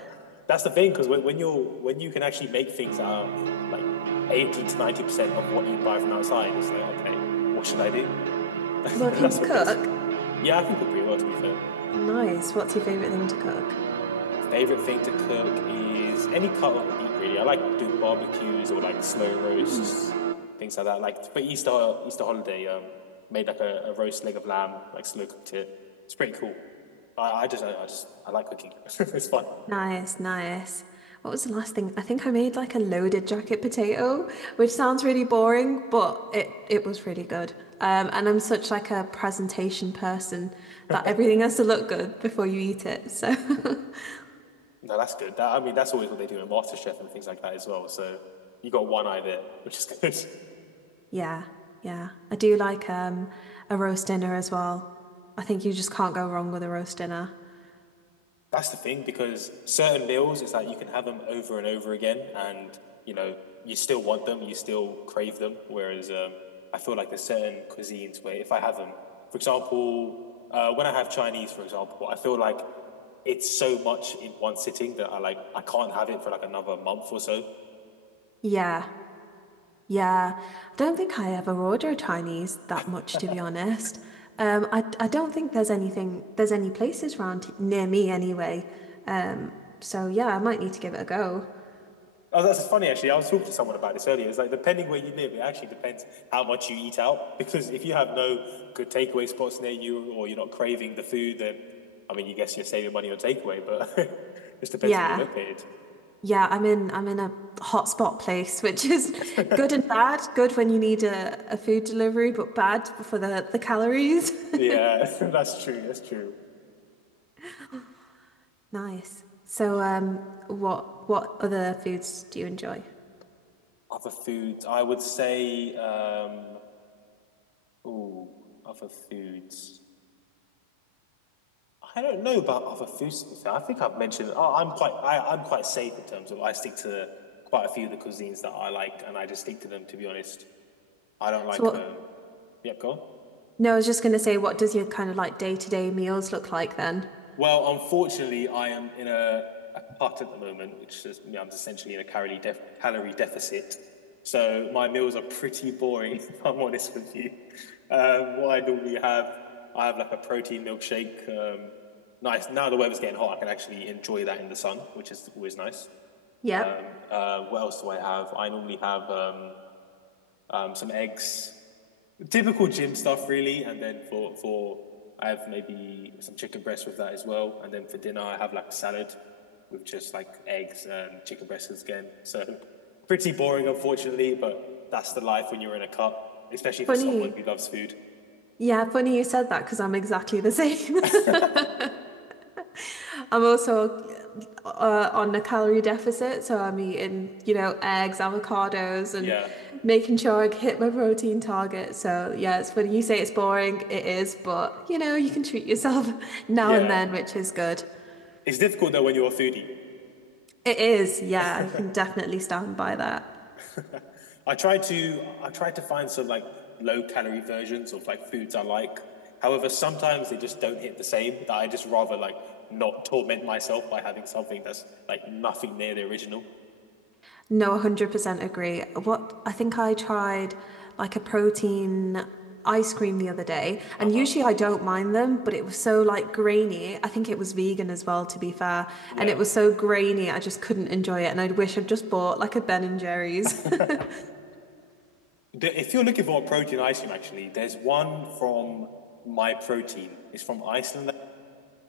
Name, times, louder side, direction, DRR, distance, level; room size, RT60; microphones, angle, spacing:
voice 1, 0.5-3.3 3.7-3.8 4.3-7.2 7.5-8.1 8.8-9.7 10.4-11.6 14.5-20.1 20.6-22.9 23.3-25.7 26.2-26.6 27.2-29.4 40.9-41.1 44.8-48.2 48.6-50.3 58.5-62.7 63.1-63.4 63.6-66.4 66.7-68.9 69.3-70.1 70.5-72.6 73.2-77.4 82.7-82.8 83.1-83.4 92.3-96.0 96.3-98.4 98.7-101.6 102.1-105.5 109.4-109.6 114.6-116.3 123.9-126.6 127.8-128.3 128.6-128.8 129.1-129.8 131.8-137.1 137.5-140.4 141.2-141.9 142.6-143.0 147.4-149.5 150.0-153.6 154.2-159.3 159.7-161.7 162.2-165.8 166.5-169.5 170.5-171.5 172.2-174.7 175.2-179.1 179.7-182.6 183.1-184.6 184.9-186.1 186.5-187.9 191.0-191.6 199.2-199.5 206.6-207.0 208.5-209.7 211.4-211.8 213.6-216.4 216.8-218.9 219.4-222.3 222.7-224.8 225.1-226.4 234.0-234.3 239.1-239.4 243.4-243.9 245.5-248.9 249.2-251.1, left 11 dB, 55° left, 13 dB, 0.8 m, -28 dB
sound 1, 2.8-20.4, right 8 dB, 65° right, 0.5 m, -28 dB
voice 2, 8.9-9.8 11.9-13.6 19.6-19.9 29.7-30.7 31.0-37.5 37.8-44.2 51.1-51.5 51.8-54.9 55.4-57.3 78.4-78.9 79.9-88.6 89.0-89.5 89.8-91.5 104.8-105.2 106.2-114.8 117.4-117.8 118.7-119.0 119.5-120.2 120.5-122.9 141.6-141.8 143.6-147.1 166.4-166.7 186.9-187.3 188.6-191.9 192.6-199.3 199.8-207.8 210.6-213.3 227.2-232.3 232.6-244.0, right 2 dB, 10° right, 11 dB, 0.6 m, -26 dB
24.5 x 19.0 x 6.0 m, 2.4 s
figure-of-eight pair, 90°, 0 cm